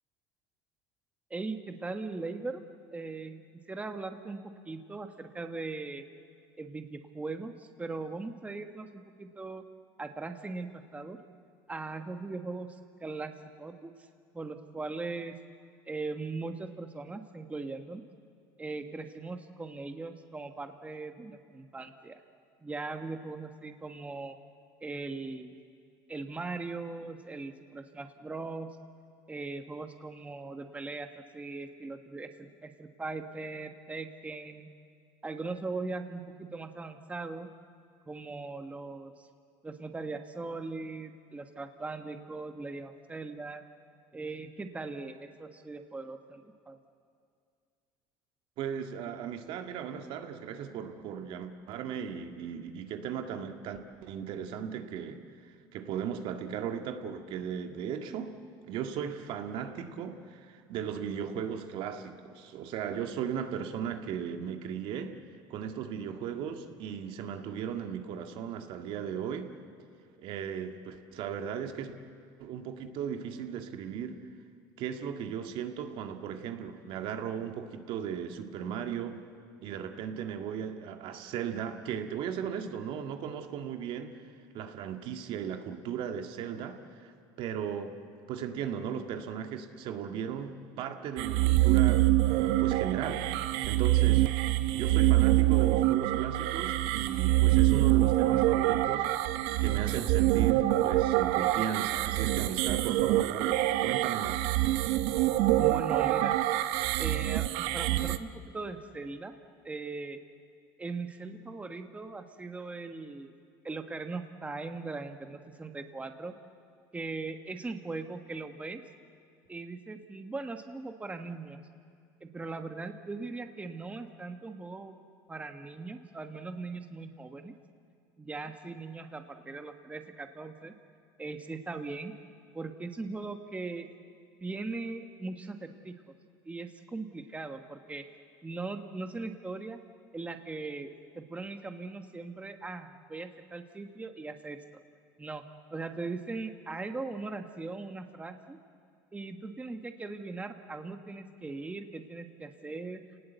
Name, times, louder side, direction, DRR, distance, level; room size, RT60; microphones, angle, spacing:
voice 1, 1.3-2.6 2.9-6.0 6.6-9.6 10.0-11.2 11.7-13.3 13.6-14.1 14.3-15.4 15.8-18.0 18.6-22.2 22.6-24.4 24.8-25.5 26.1-28.7 29.3-34.7 35.2-37.5 38.1-39.3 39.6-43.6 44.1-46.8 105.6-106.4 107.0-109.3 109.6-110.2 110.8-113.3 113.6-116.3 116.9-118.8 119.5-121.6 122.2-124.9 125.3-127.5 128.2-130.7 131.2-132.1 132.5-133.9 134.4-136.1 136.4-138.0 138.4-139.8 140.1-144.6 145.2-145.4 145.7-148.6 149.1-153.0, right 3 dB, 15° right, 7 dB, 1.3 m, -39 dB
voice 2, 48.6-58.4 58.7-65.2 65.5-69.5 70.2-71.9 72.4-74.2 74.8-79.2 79.6-84.2 84.5-87.1 87.4-88.0 88.3-93.3 93.7-94.3 94.7-99.2 99.6-104.4, right 8 dB, 60° right, 6 dB, 1.9 m, -37 dB
sound 1, 91.2-108.2, right 16 dB, 75° right, 0.9 m, -25 dB
29.5 x 19.0 x 8.1 m, 2.3 s
supercardioid pair, 110°, 10 cm